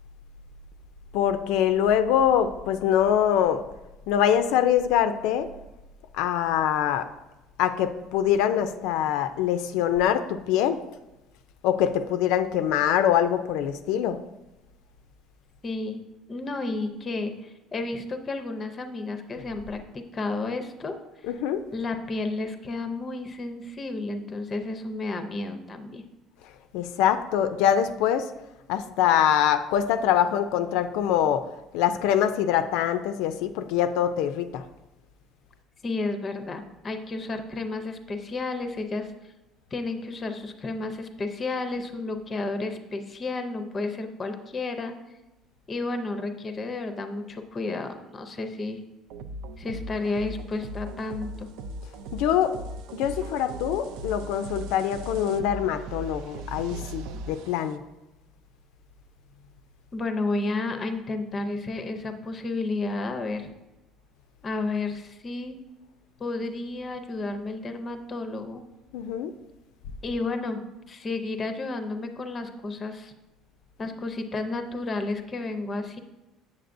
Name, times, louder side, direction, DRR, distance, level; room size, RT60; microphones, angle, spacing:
voice 1, 1.1-3.6 4.1-5.5 6.1-7.1 7.6-10.8 11.6-14.2 21.2-21.6 26.7-28.3 28.7-31.4 31.7-34.6 52.1-52.6 52.9-57.8 68.9-69.3, left 10 dB, 80° left, 9 dB, 0.4 m, -24 dB
voice 2, 15.6-16.0 16.3-21.0 21.7-26.0 35.8-39.1 39.7-44.9 45.7-48.8 49.6-51.5 59.9-63.5 64.4-65.6 66.2-68.6 70.0-73.1 73.8-76.0, left 3 dB, 20° left, 7 dB, 0.5 m, -32 dB
Bass Kick & Pluck, 49.1-57.8, right 1 dB, 80° right, 0.4 m, -38 dB
7.9 x 7.1 x 2.6 m, 1.0 s
cardioid pair, 170°, 0 cm